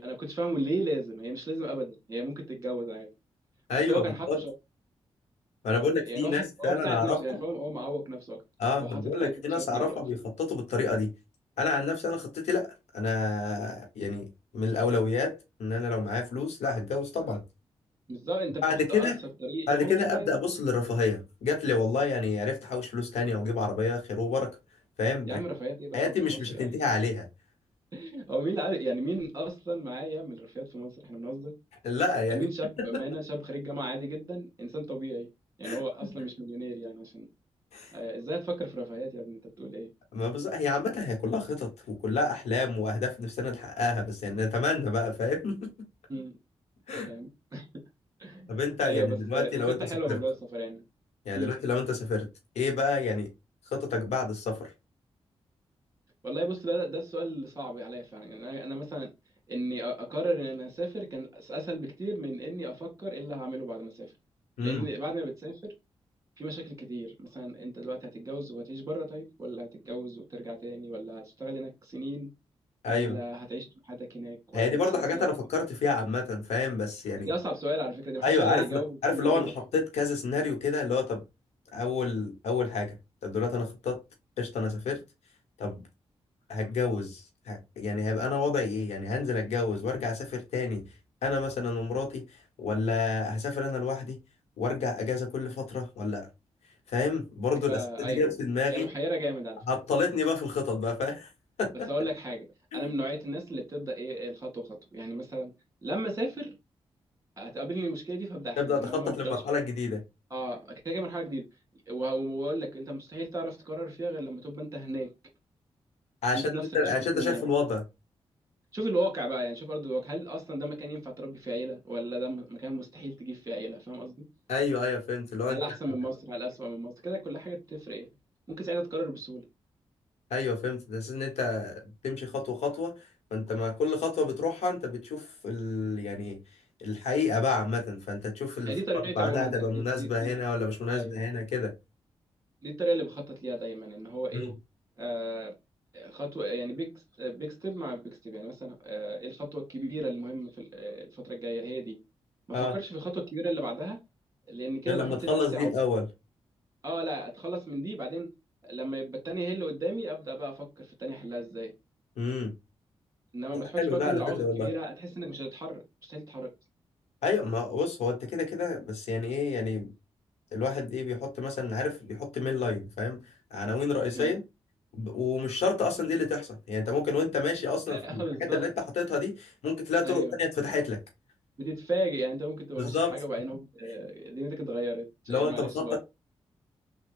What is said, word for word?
انا ما كنتش فاهمه ليه لازم، هي مش لازم ابدا، هي ممكن تتجوز عادي. بس هو ايوه كان حاطه بالظبط. شرط. انا بقول لك يعني في هو ناس هو فعلا ساعد نفسه، يعني اعرفها. فاهم، هو معوق نفسه اكتر. اه هو انا حاطط بقول لك في ناس شرط اعرفها اصلا. بيخططوا بالطريقه دي. انا عن نفسي انا خطتي لا، انا يعني من الاولويات ان انا لو معايا فلوس لا هتجوز طبعا. بالظبط، انت بعد بتختار كده انسب طريق بعد كده ابدا لحياتك. ابص للرفاهيه، جات لي والله يعني عرفت احوش فلوس تانية واجيب عربيه خير وبركه. فاهم يا عم يعني. رفاهيات ايه بقى يا عم حياتي في مش مش مصر هتنتهي يعني؟ عليها. هو مين عارف يعني، مين اصلا معاه يعمل رفاهيات في مصر؟ احنا بنهزر. لا يعني مين يعني. شاب بامانه، شاب خريج جامعه عادي جدا، انسان طبيعي يعني، هو اصلا مش مليونير يعني عشان آه، ازاي تفكر في رفاهيات يا ابني؟ انت بتقول ايه؟ ما بز... هي عامة هي كلها خطط وكلها أحلام وأهداف نفسنا نحققها، بس يعني نتمنى بقى. فاهم. مم. فاهم. طب أنت ايوه يعني بس دلوقتي لو أنت خطه حلوه موضوع سافرت، السفر يعني. يعني مم. دلوقتي لو أنت سافرت إيه بقى يعني خططك بعد السفر؟ والله بص، ده ده السؤال اللي صعب عليا فعلا يعني. انا انا مثلا اني اقرر ان انا اسافر كان اسهل بكتير من اني افكر ايه اللي هعمله بعد ما اسافر. امم. لان بعد ما بتسافر في مشاكل كتير. مثلا انت دلوقتي هتتجوز وهتعيش بره، طيب ولا هتتجوز وترجع تاني، ولا هتشتغل هناك سنين، أيوه. ولا هتعيش طول حياتك هناك، هي ولا دي برضه هتسيب حاجات أنا بلدك؟ فكرت فيها عامة، فاهم، بس دي يعني. اصعب سؤال على فكره، دي محدش أيوه، يقدر عارف يجاوب عارف اللي هو أنا فيه. حطيت كذا سيناريو كده اللي هو طب. أول أول حاجة، طب دلوقتي أنا خططت قشطة أنا سافرت. طب هتجوز ه- يعني هيبقى انا وضعي ايه؟ يعني هنزل اتجوز وارجع اسافر تاني انا مثلا ومراتي، ولا هسافر انا لوحدي وارجع اجازة كل فترة، ولا. فاهم برضو الاسئله فكره، دي جت في ايوه هي دماغي. محيره جامد على فكره. عطلتني بقى في الخطط بقى، فاهم. بس اقول لك حاجه، انا من نوعيه الناس اللي بتبدا ايه إيه الخطوه خطوه يعني. مثلا لما اسافر هتقابلني المشكله دي فابدا احلها، تبدا انما ما تخطط ببداش. للمرحله الجديده. اه كده كده مرحله جديده. واقول لك انت مستحيل تعرف تقرر فيها غير لما تبقى انت هناك، انت عشان انت نفسك عشان تشوف انت شايف الناس، الوضع. شوف الواقع بقى يعني، شوف ارض الواقع، هل اصلا ده مكان ينفع تربي فيه عيله، ولا ده مكان مستحيل تجيب فيه عيله؟ فاهم قصدي؟ ايوه ايوه فهمت اللي هو هل انت. احسن من مصر، هل اسوأ من مصر؟ كده كل حاجه بتفرق ايه، ممكن ساعتها تقرر بسهوله. ايوه فهمت، بس ان انت تمشي خطوه خطوه. فانت مع كل خطوه بتروحها انت بتشوف ال... يعني الحقيقه بقى عامه، فانت تشوف هي دي الخطوه اللي طريقه بعدها عموما، تبقى دي دي مناسبه دي هنا ولا مش مناسبه ايوه، هنا كده. دي الطريقه اللي بخطط ليها دايما، ان هو ايه، مم. آه خطوه يعني بيج بيج ستيب مع بيج ستيب يعني. مثلا آه ايه الخطوه الكبيره المهمه في ال- آه، الفتره الجايه، هي دي. ما اه. افكرش في الخطوه الكبيره اللي بعدها، لان كده غير لما بحط تخلص لنفسي دي عقده. الاول. اه لا، اتخلص من دي بعدين، لما يبقى التانية هي اللي قدامي ابدا بقى افكر في التانية احلها ازاي. امم. انما ما تحطش حلو بقى ده كل على العقد فكره والله. الكبيره، هتحس انك مش هتتحرك، مش هتتحرك. ايوه، ما بص هو انت كده كده، بس يعني ايه يعني. الواحد ايه بيحط مثلا، عارف، بيحط مين لاين، فاهم. عناوين امم. رئيسيه. ب- ومش شرط اصلا دي اللي تحصل، يعني انت ممكن وانت ماشي اصلا في اه الحاجات اللي انت بالظبط. حاططها دي ممكن تلاقي طرق تانية ايوه اتفتحت لك. بتتفاجئ يعني، انت ممكن تبقى ماشي في حاجه بالظبط. وبعدين هوب، آه، دنيتك اتغيرت، لو شقلب انت معاك مخطط. الوضع.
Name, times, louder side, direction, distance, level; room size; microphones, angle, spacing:
voice 1, 0.0-3.1 3.9-4.5 5.7-8.4 8.8-10.0 18.1-19.1 19.4-20.3 25.3-26.0 26.3-26.7 27.9-31.5 32.3-35.3 35.6-37.3 37.9-39.9 46.1-46.3 47.1-47.7 48.2-50.8 51.3-51.5 56.2-59.1 59.5-64.1 64.6-65.6 66.4-72.3 72.9-75.3 77.2-79.5 97.5-98.3 98.7-99.6 101.9-102.5 102.7-105.5 105.8-106.5 107.4-109.4 110.3-111.4 111.9-115.1 116.3-117.4 118.7-124.1 125.5-128.1 128.5-129.4 138.7-140.3 140.9-141.2 142.6-144.5 145.0-145.5 145.9-152.0 152.5-154.0 154.5-155.7 156.8-158.3 158.6-161.7 163.3-166.5 174.1-174.4 177.9-178.6 180.0-180.3 181.6-186.0, right 1 dB, 30° right, 1.9 m, -35 dB
voice 2, 3.7-4.4 5.6-7.4 8.6-11.1 11.6-14.3 14.5-17.4 18.6-19.2 19.7-24.6 25.0-25.4 25.9-27.3 31.8-32.5 32.8-33.0 35.6-35.8 37.7-37.9 40.1-45.7 46.9-47.1 48.5-49.8 50.1-50.2 51.2-52.3 52.5-53.3 53.7-54.7 64.6-64.8 72.8-73.2 74.5-77.3 78.2-81.2 81.7-82.9 83.2-84.0 84.4-85.0 85.6-85.8 86.5-90.8 91.2-92.2 92.6-94.2 94.6-96.3 96.9-98.9 99.7-101.3 101.6-101.9 102.7-102.8 108.6-110.0 116.2-116.5 116.7-117.8 124.5-125.7 130.3-132.9 133.3-136.4 136.8-138.7 139.1-141.7 144.3-144.5 152.5-152.7 154.9-156.0 162.2-162.5 163.8-164.7 167.2-169.9 170.5-173.2 173.5-174.4 174.9-178.7 179.0-181.0 182.8-183.1 185.3-186.0, left 4 dB, 90° left, 1.0 m, -29 dB
3.3 x 2.2 x 3.3 m
cardioid pair, 65°, 11 cm